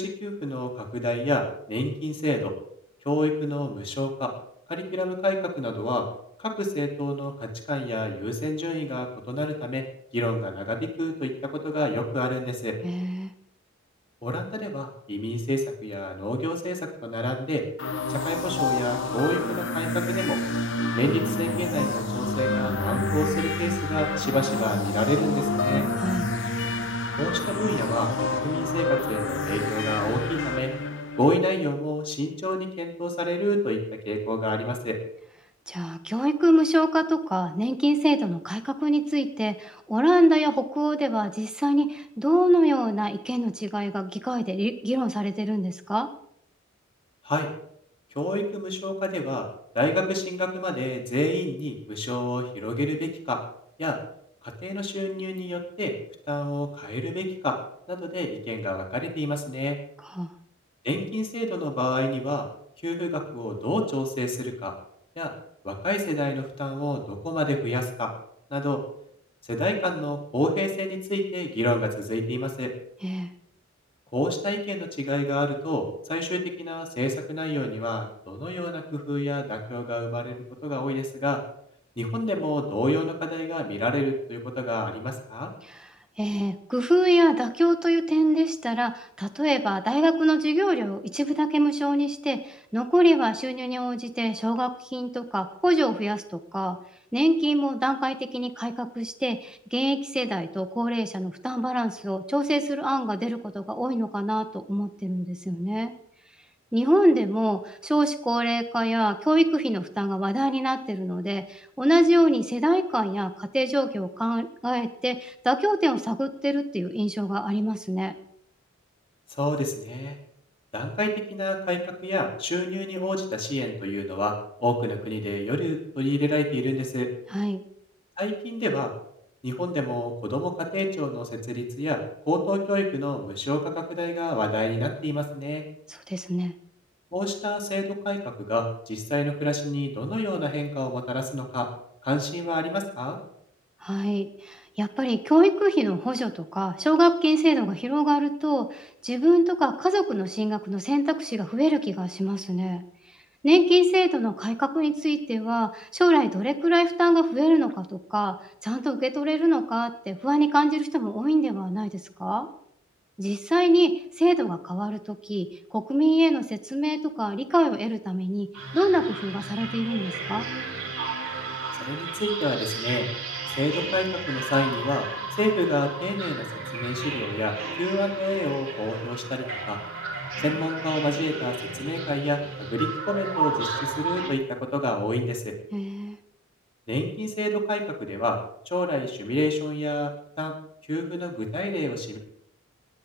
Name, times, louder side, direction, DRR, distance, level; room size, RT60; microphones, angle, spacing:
voice 1, 0.0-2.5 3.0-4.3 4.7-6.0 6.4-9.8 10.1-11.3 11.6-12.7 14.2-17.6 18.1-20.4 20.9-25.9 27.2-28.1 28.4-30.7 31.2-33.8 34.0-35.0 47.2-47.5 48.1-49.5 49.7-53.4 53.8-54.0 54.4-55.9 56.3-57.5 57.9-59.8 60.8-62.4 62.8-64.7 65.2-65.3 65.6-68.1 68.5-68.8 69.5-72.7 74.1-80.3 80.6-81.4 82.0-85.5 119.3-120.1 120.7-124.3 124.6-127.1 128.2-128.9 129.4-132.0 132.3-135.6 137.1-141.7 142.0-143.2 171.8-173.1 173.6-175.1 175.4-176.5 176.7-179.8 180.4-184.4 184.7-185.5 186.9-188.4 188.7-190.1 190.4-190.5 190.9-192.2, left 1 dB, 25° left, 2 dB, 3.0 m, -28 dB
voice 2, 12.8-13.3 26.0-26.3 35.7-46.1 60.1-60.3 73.0-73.3 86.2-96.2 96.5-96.8 97.1-105.9 106.7-118.1 127.3-127.6 136.1-136.5 143.8-152.8 153.4-158.3 158.6-162.5 163.2-163.9 164.2-168.5 168.7-170.5 185.7-186.2, equal, 5° right, 8 dB, 1.4 m, -24 dB
sound 1, 17.8-31.3, left 3 dB, 65° left, 1.3 m, -28 dB
sound 2, 168.5-184.3, right 4 dB, 80° right, 4.1 m, -33 dB
20.0 x 17.5 x 3.7 m, 0.68 s
head